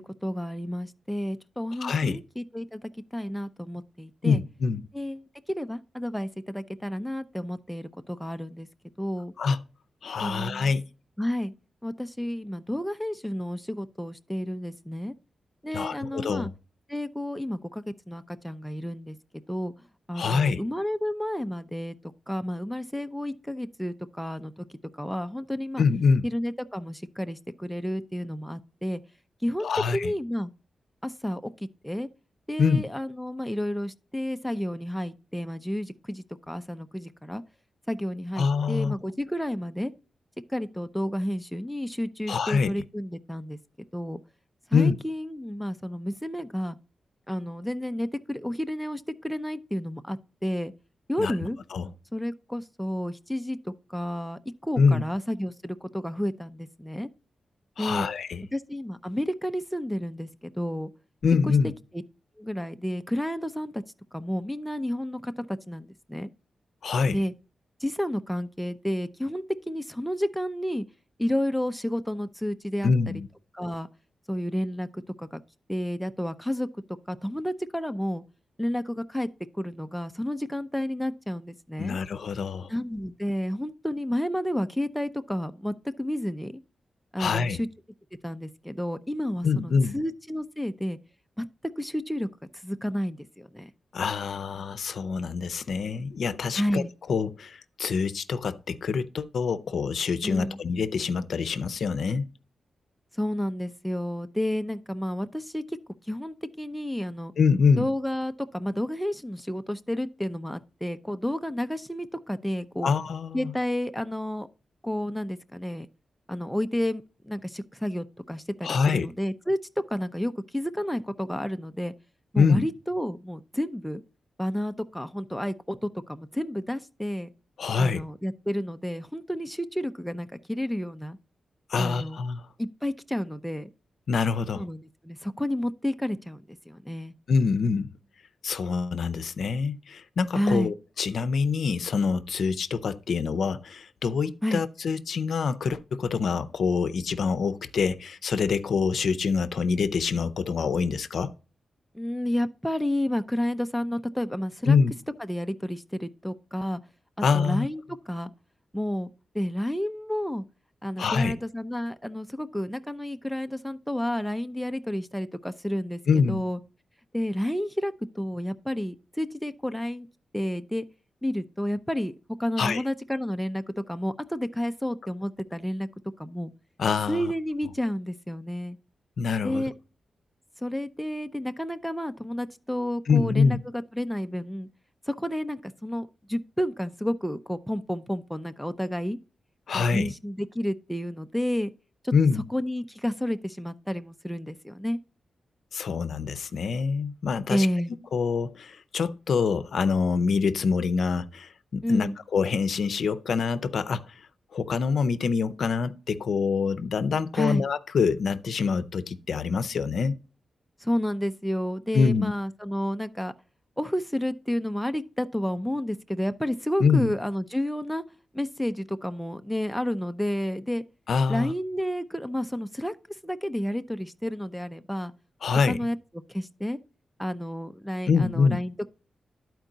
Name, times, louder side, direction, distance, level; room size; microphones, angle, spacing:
voice 1, 0.0-4.4 4.9-8.7 9.0-9.3 10.2-10.7 11.2-11.5 11.8-15.1 15.6-16.5 16.9-19.7 20.1-22.0 22.3-24.7 24.9-25.8 26.2-29.0 29.4-30.5 31.0-32.1 32.5-37.4 37.9-39.9 40.5-43.6 43.9-44.2 44.7-46.8 47.3-50.7 51.1-51.6 52.1-57.1 57.8-58.1 58.5-60.3 60.5-60.9 61.4-61.5 61.9-62.0 62.4-63.8 64.1-66.3 67.1-67.3 67.8-70.8 71.2-73.1 73.5-73.9 74.3-75.4 75.7-76.7 77.1-78.2 78.6-79.3 79.6-82.0 82.7-86.6 87.1-87.7 88.2-91.0 91.4-91.5 91.8-92.3 92.6-93.7 96.5-96.9 100.2-100.6 103.2-105.6 106.1-107.3 107.7-112.9 113.3-114.5 114.8-115.9 116.3-119.6 119.9-121.9 122.3-124.0 124.4-127.3 127.8-131.2 131.8-132.2 132.6-133.7 134.5-137.1 140.3-140.7 144.4-144.6 151.9-154.8 155.2-156.8 157.3-158.3 158.7-160.4 160.8-166.0 166.3-166.6 167.1-170.1 170.3-170.8 171.2-172.1 172.4-175.9 176.2-176.5 177.1-178.8 179.4-179.7 180.6-183.6 183.9-184.7 185.1-189.2 189.7-191.7 192.0-192.1 192.5-195.0 197.5-197.9 201.8-202.2 207.3-207.6 210.8-213.3 213.8-218.0 218.3-220.8 221.3-223.0 223.2-225.1 225.7-226.0 226.3-226.8 227.2-228.9, equal, ahead, 0.5 m, -31 dB
voice 2, 1.8-2.2 4.2-4.8 9.4-9.6 10.0-10.8 15.7-16.5 20.2-20.6 25.8-26.3 29.6-30.1 32.6-32.8 38.4-38.9 42.3-42.7 44.7-45.0 51.2-51.3 51.7-51.9 54.8-55.0 57.8-58.4 61.2-61.7 66.8-67.2 72.8-73.3 81.8-82.7 87.2-87.6 89.4-90.0 93.9-96.8 97.1-102.2 107.4-107.9 112.8-113.5 118.6-119.1 122.4-122.7 127.6-128.0 131.7-132.4 134.1-134.7 137.3-137.9 138.4-151.3 154.7-154.9 157.2-157.7 161.0-161.3 166.1-166.4 172.6-172.8 176.8-177.3 179.2-179.6 183.1-183.6 189.7-190.1 192.1-192.4 195.7-197.7 198.1-204.1 204.5-210.2 211.9-212.3 216.8-217.1 221.1-221.5 225.4-225.8 228.1-228.6, left 5 dB, 75° left, 0.5 m, -25 dB
11.5 x 4.5 x 3.9 m
wide cardioid pair, 100°, 0 cm